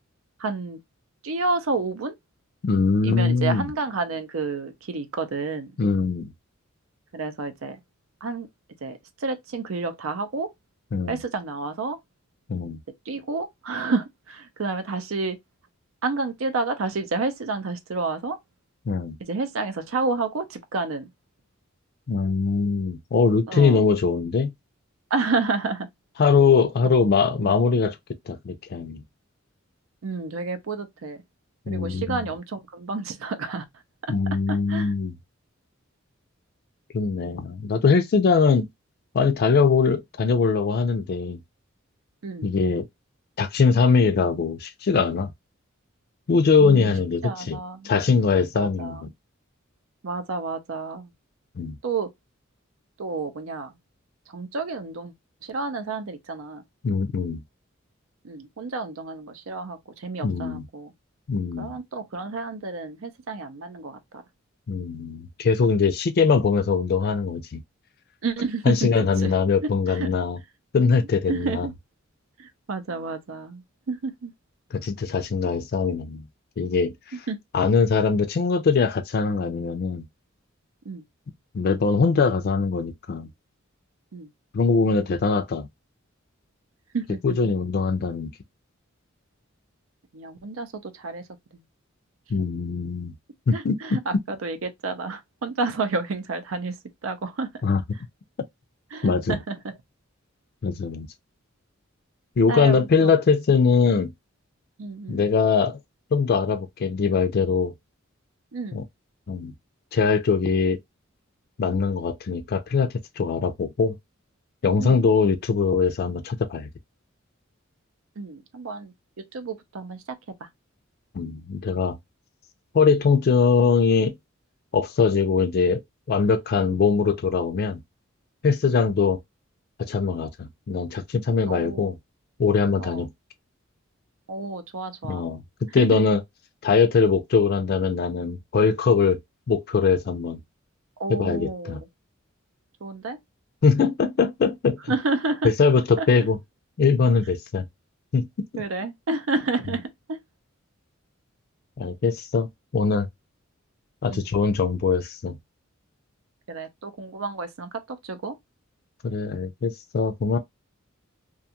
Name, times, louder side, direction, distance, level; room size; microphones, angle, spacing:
voice 1, 0.4-0.8 1.2-2.1 3.0-5.7 7.1-7.8 8.2-8.5 8.8-10.5 11.1-12.0 13.1-15.4 16.0-18.4 19.2-21.1 23.5-23.8 25.1-25.9 27.4-27.6 30.0-31.2 31.7-33.6 34.5-34.9 42.2-42.5 46.6-46.9 47.2-47.9 48.6-49.0 50.0-51.1 51.8-52.1 53.0-53.7 54.3-55.1 55.4-56.6 58.2-60.9 61.6-64.0 68.2-69.3 69.9-70.1 71.3-71.7 72.4-74.3 77.3-77.4 80.8-81.0 84.1-84.3 86.9-87.2 90.1-91.2 93.5-96.8 97.0-97.5 98.9-99.7 102.5-103.1 104.8-105.3 108.5-108.8 114.8-115.0 118.2-118.9 119.3-120.0 128.6-128.8 131.5-131.9 132.8-133.0 134.3-135.3 135.8-136.0 141.0-141.9 142.8-143.2 144.9-145.5 146.0-146.1 148.6-150.2 154.1-154.2 156.5-158.4, right 3 dB, 90° right, 0.6 m, -30 dB
voice 2, 2.6-3.7 5.8-6.3 10.9-11.2 12.5-12.8 18.9-19.2 22.1-24.5 26.2-28.0 28.3-29.0 31.7-32.2 34.1-35.2 36.9-38.7 39.1-41.4 42.4-42.9 43.4-45.3 46.3-47.6 47.8-49.1 51.6-51.8 56.8-57.4 60.2-60.6 61.3-61.8 64.7-67.6 68.7-70.4 70.7-71.7 74.7-76.2 76.6-76.9 77.5-80.0 81.5-83.3 84.5-85.7 87.2-88.3 92.3-93.1 93.5-94.0 97.6-97.8 99.0-99.4 100.6-101.1 102.4-104.1 105.1-105.8 106.1-107.7 108.7-108.8 109.3-109.5 109.9-110.8 111.6-114.0 114.6-116.7 121.1-122.0 122.7-124.2 124.7-125.8 126.1-127.8 128.4-129.2 129.8-132.0 132.4-133.1 135.1-135.4 135.7-136.2 136.6-139.2 139.5-140.4 141.1-141.8 143.6-144.9 145.6-146.4 146.8-147.6 148.1-148.3 151.8-152.5 152.7-153.1 154.0-155.4 159.0-160.4, left 5 dB, 50° left, 0.4 m, -22 dB
2.5 x 2.3 x 2.8 m
head